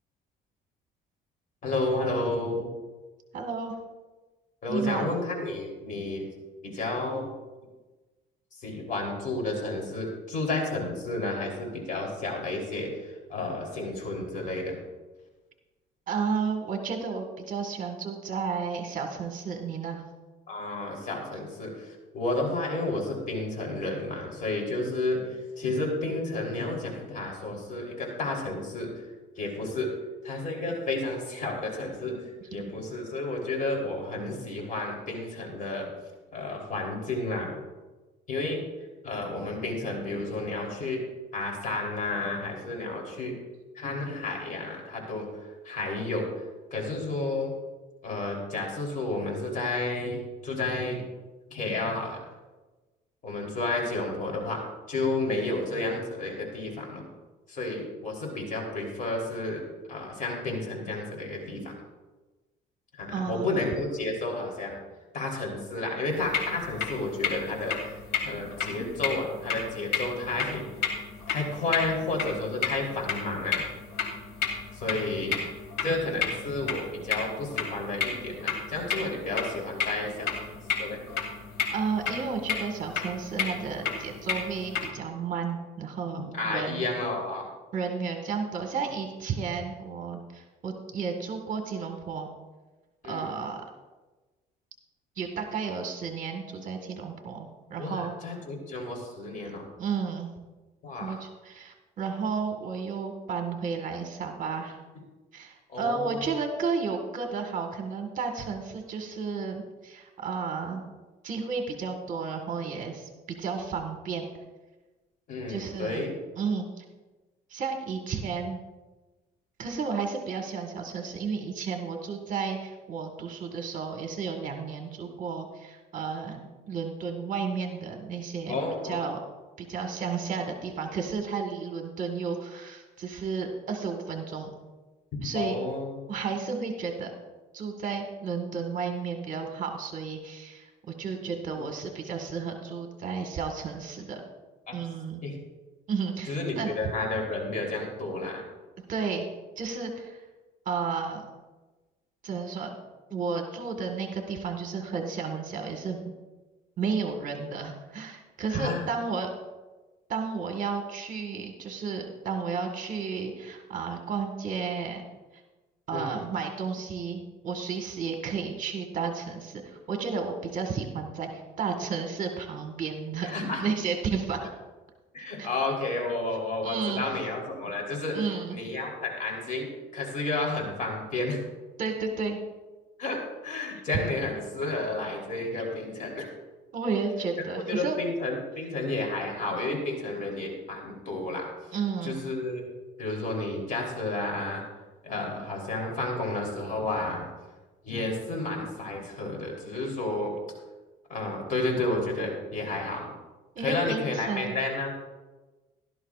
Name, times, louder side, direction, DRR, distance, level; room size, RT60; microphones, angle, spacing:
voice 1, 1.6-2.7 4.6-6.3 6.6-7.3 8.6-14.8 20.5-29.0 29.4-29.9 30.2-32.2 32.5-35.9 36.3-37.5 38.3-38.6 39.0-41.0 41.3-43.4 43.8-45.3 45.6-46.3 46.7-47.5 48.0-51.0 51.5-52.2 53.2-54.6 54.9-57.1 57.5-59.6 59.9-61.8 62.9-64.8 65.1-68.0 68.2-70.6 71.3-73.6 74.7-75.4 75.8-80.3 80.8-81.0 86.3-87.5 93.0-93.3 97.8-99.7 100.8-101.2 105.7-106.3 115.3-116.1 128.5-129.0 135.3-136.0 141.6-141.7 144.7-144.8 145.2-145.3 146.3-148.4 158.5-158.8 165.9-166.2 173.2-173.6 175.1-178.2 178.5-181.4 183.0-186.3 187.5-191.5 192.0-192.7 193.0-194.6 195.0-197.3 197.8-200.3 201.1-203.1 203.6-204.9, left 2 dB, 50° left, 1 dB, 3.5 m, -31 dB
voice 2, 3.3-3.7 4.7-5.1 16.1-20.0 63.1-63.6 81.7-86.8 87.7-92.3 93.1-93.6 95.1-98.2 99.8-100.3 101.0-104.8 105.3-110.8 111.2-114.2 115.5-116.1 116.4-116.8 117.5-118.6 119.6-128.6 128.8-129.2 129.6-134.5 135.2-135.5 136.1-137.1 137.5-144.2 144.7-145.2 145.9-146.9 148.8-149.2 149.6-150.2 150.6-151.2 152.2-152.8 153.1-156.0 156.8-159.3 160.1-165.0 165.9-174.4 175.4-175.5 176.6-177.0 178.1-178.6 181.8-182.4 186.7-188.0 191.7-192.2 203.5-204.5, right 5 dB, 50° right, 4 dB, 1.6 m, -32 dB
sound 1, 66.1-84.9, left 6 dB, 85° left, 2.5 m, -33 dB
17.0 x 12.0 x 2.4 m, 1.2 s
cardioid pair, 110°, 17 cm